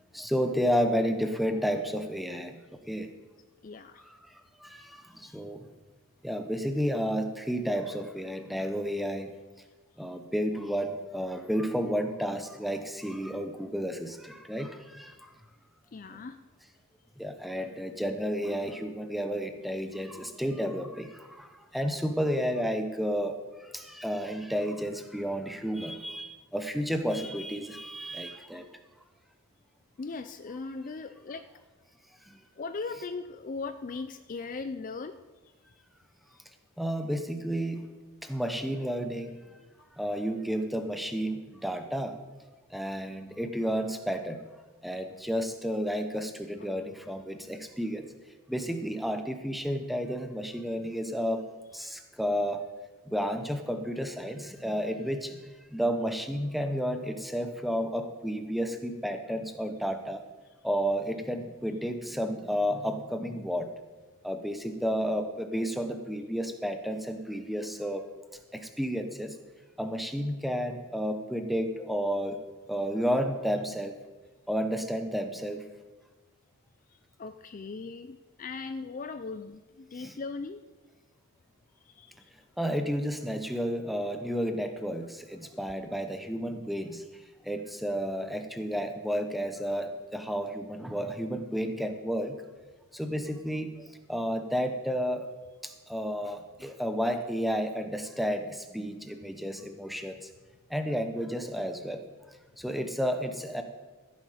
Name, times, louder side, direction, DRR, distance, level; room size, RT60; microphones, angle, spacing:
voice 1, 0.1-2.6 2.9-3.1 4.1-4.2 4.6-5.6 6.2-9.3 10.0-15.2 16.1-16.2 17.2-28.7 32.3-32.4 36.8-37.8 38.2-39.4 40.0-42.2 42.7-44.4 44.8-48.0 48.5-51.4 51.7-52.6 53.1-55.4 55.7-60.2 60.6-63.7 64.2-68.0 68.5-69.4 69.8-72.4 72.7-74.0 74.5-75.6 80.0-80.2 82.6-87.0 87.4-92.3 92.9-95.3 95.6-100.3 100.7-102.0 102.6-103.6, equal, ahead, 6 dB, 0.8 m, -31 dB
voice 2, 3.6-4.0 5.2-5.4 15.9-16.4 30.0-31.4 32.6-35.1 77.2-80.6 81.9-82.1, left 4 dB, 35° left, 10 dB, 0.4 m, -38 dB
14.5 x 8.6 x 5.0 m, 1.2 s
head